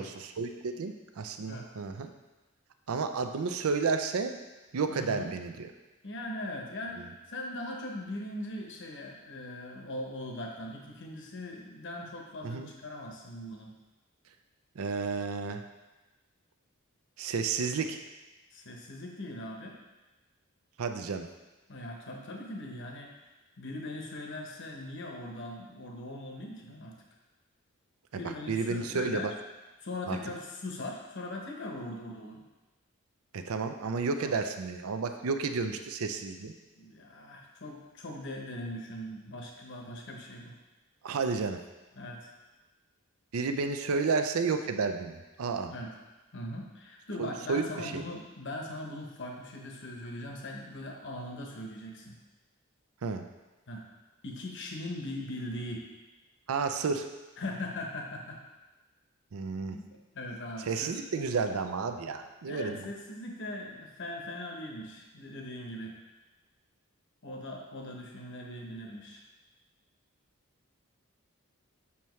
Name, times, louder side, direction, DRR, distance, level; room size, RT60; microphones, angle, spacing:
voice 1, 0.0-2.1 2.9-4.4 4.7-5.7 7.0-7.1 12.4-12.7 14.8-15.6 17.2-18.0 20.8-21.3 28.1-29.3 30.1-30.2 33.3-36.5 41.0-41.6 43.3-45.7 47.2-48.0 53.0-53.3 56.5-57.1 59.3-59.8 60.7-62.7, right 4 dB, 80° right, 7 dB, 0.5 m, -31 dB
voice 2, 1.4-1.7 4.9-5.3 6.0-13.7 18.5-19.8 21.7-26.9 28.2-29.3 29.8-32.4 34.2-34.4 36.7-40.5 41.9-42.3 45.7-45.9 46.3-52.2 53.7-53.9 54.2-55.9 57.4-58.4 59.7-59.8 60.1-61.0 62.4-65.9 67.2-69.2, left 1 dB, 60° left, 1 dB, 1.0 m, -40 dB
7.2 x 5.6 x 3.1 m, 1.1 s
head